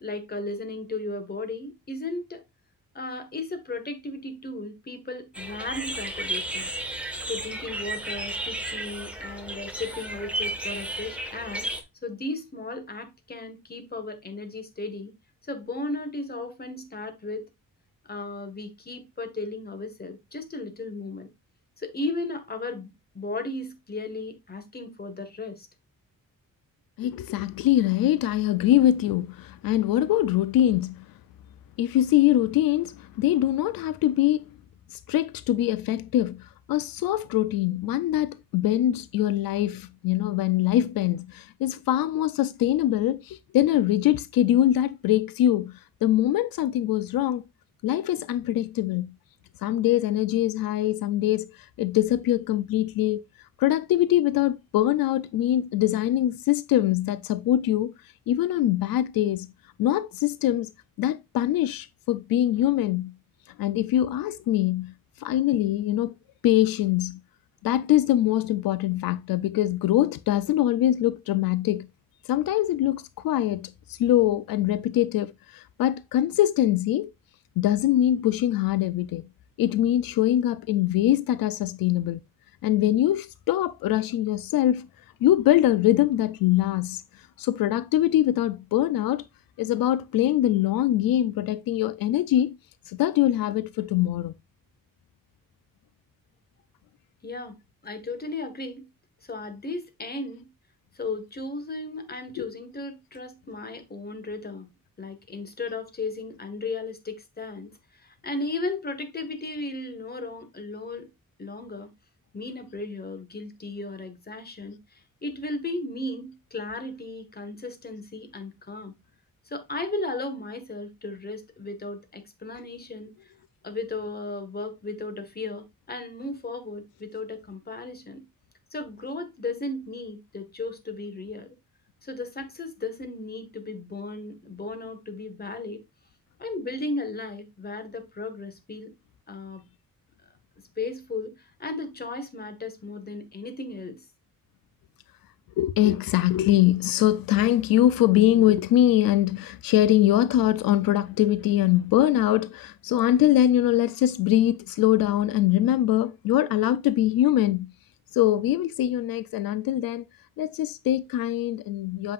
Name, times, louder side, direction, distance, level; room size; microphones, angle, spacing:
voice 1, 0.0-2.4 2.9-6.7 7.3-11.7 12.0-15.1 15.5-17.4 18.0-21.3 21.8-22.9 23.1-25.7 97.2-97.5 97.8-98.9 99.3-100.5 100.9-104.7 105.0-111.1 111.4-111.9 112.3-118.9 119.5-123.1 123.6-128.2 128.7-131.5 132.0-135.8 136.4-138.9 139.3-139.6 140.8-144.0, left 2 dB, 30° left, 1.6 m, -35 dB
sound 1, 5.3-11.8, right 1 dB, 5° right, 1.4 m, -33 dB
voice 2, 27.0-31.1 31.8-34.5 34.9-47.4 47.8-49.1 49.6-53.2 53.6-57.9 58.3-59.5 59.8-60.7 61.0-63.1 63.6-64.9 65.2-66.1 66.4-67.2 67.6-71.9 72.3-77.1 77.6-79.3 79.6-82.2 82.6-84.9 85.2-87.0 87.4-89.2 89.6-92.6 92.9-94.3 102.4-102.5 145.6-157.7 158.1-160.0 160.4-162.1, left 13 dB, 85° left, 0.5 m, -23 dB
7.6 x 5.6 x 2.4 m
cardioid pair, 110°, 34 cm